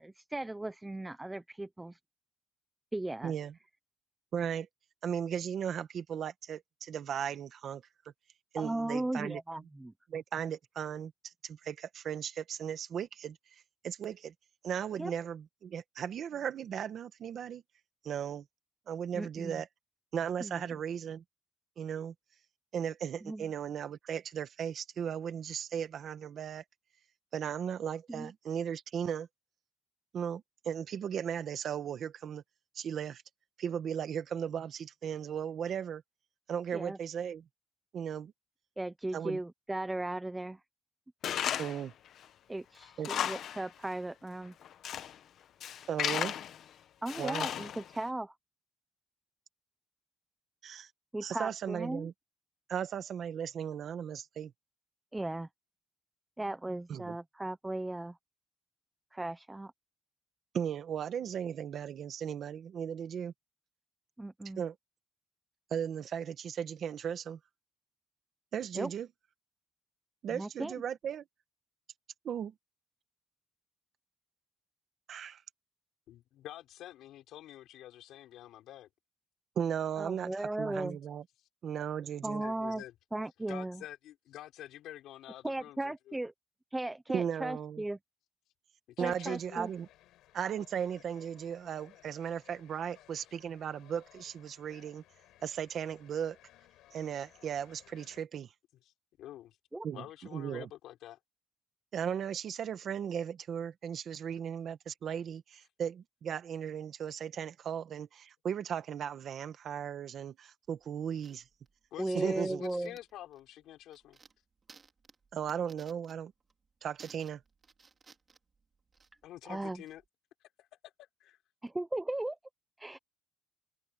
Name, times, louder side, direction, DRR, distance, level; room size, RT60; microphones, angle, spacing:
voice 1, 0.0-2.0 2.9-3.3 8.6-9.9 15.0-15.1 19.1-19.6 20.4-20.8 23.2-23.5 28.1-28.3 36.7-37.0 38.8-40.6 42.5-44.5 47.0-48.3 51.1-52.1 55.1-55.5 56.4-58.2 59.1-59.7 64.2-64.6 68.8-68.9 70.3-70.7 80.0-81.0 82.2-82.8 83.1-83.8 85.4-86.3 86.7-88.0 89.0-89.7 99.7-99.9 112.0-112.9 119.5-119.8 121.6-122.4 122.8-123.0, right 2 dB, 10° right, 0.6 m, -37 dB
voice 2, 3.2-3.5 4.3-4.7 5.0-7.8 8.5-9.4 10.1-14.3 14.6-17.6 18.0-18.4 18.9-19.7 20.1-21.2 21.8-22.1 22.7-26.6 27.3-29.3 30.1-32.4 32.7-33.2 33.6-36.0 36.5-37.4 37.9-38.3 39.1-39.4 41.6-41.9 43.0-43.2 45.9-46.3 47.2-47.5 50.6-50.9 51.2-52.1 52.7-54.5 56.9-57.2 60.5-63.3 64.6-64.7 65.7-67.4 68.5-69.1 70.2-71.2 72.2-72.5 75.1-75.4 79.5-81.2 81.6-82.4 87.1-87.8 89.0-89.9 90.3-95.0 95.4-96.4 96.9-98.5 99.8-100.0 100.3-100.7 101.9-111.4 112.1-112.6 115.3-116.3 116.8-117.4, right 8 dB, 45° right, 1.3 m, -36 dB
Tools, 41.2-41.8 42.2-42.3 42.8-43.7 43.9-44.0 44.6-45.2 45.6-46.6 47.1-48.0, left 10 dB, 50° left, 1.0 m, -34 dB
voice 3, 76.1-78.9 82.4-82.9 83.5-86.2 88.9-89.6 93.2-93.3 98.8-98.9 99.2-99.6 99.9-101.2 111.9-114.2 119.2-120.0 120.6-120.9 121.2-121.4, left 13 dB, 70° left, 4.8 m, -48 dB
sound 1, 89.0-98.2, left 14 dB, 90° left, 6.8 m, -61 dB
sound 2, 110.7-120.1, right 5 dB, 25° right, 4.9 m, -61 dB
open air
cardioid pair, 180°, 0 cm